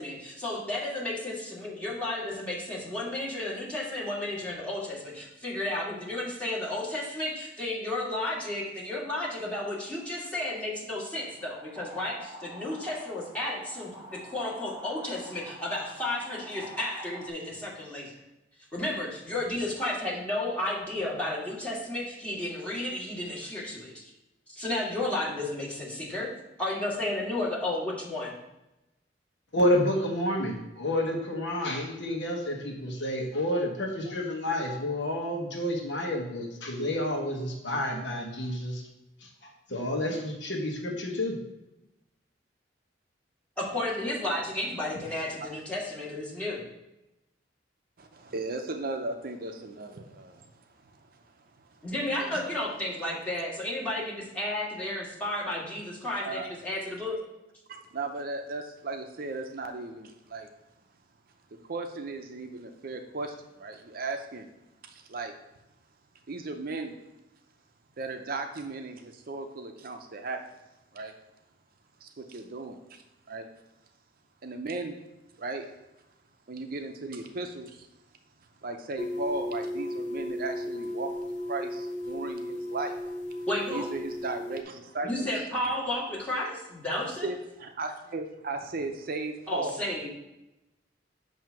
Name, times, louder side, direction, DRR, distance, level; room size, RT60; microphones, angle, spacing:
voice 1, 0.0-18.1 18.7-24.1 24.5-26.3 26.6-28.4 43.6-46.6 51.8-57.2 83.5-83.9 85.0-87.3 89.5-90.1, left 1 dB, 10° left, -6 dB, 1.9 m, -32 dB
sound 1, 11.4-17.3, equal, 10° right, 1.0 m, -46 dB
voice 2, 29.5-38.8 39.2-41.4, left 1 dB, 65° left, 1 dB, 1.1 m, -29 dB
voice 3, 48.0-50.4 52.3-52.4 56.2-56.5 57.7-60.5 61.6-64.5 64.8-65.3 66.3-66.9 68.0-70.4 70.9-71.1 72.0-73.0 73.3-73.5 74.4-74.9 75.4-75.7 76.5-77.9 78.6-82.9 83.7-85.1 87.2-89.8, right 3 dB, 50° right, 5 dB, 0.6 m, -36 dB
sound 2, 79.0-84.6, left 1 dB, 40° left, 0.5 m, -35 dB
7.5 x 2.8 x 5.7 m, 0.94 s
head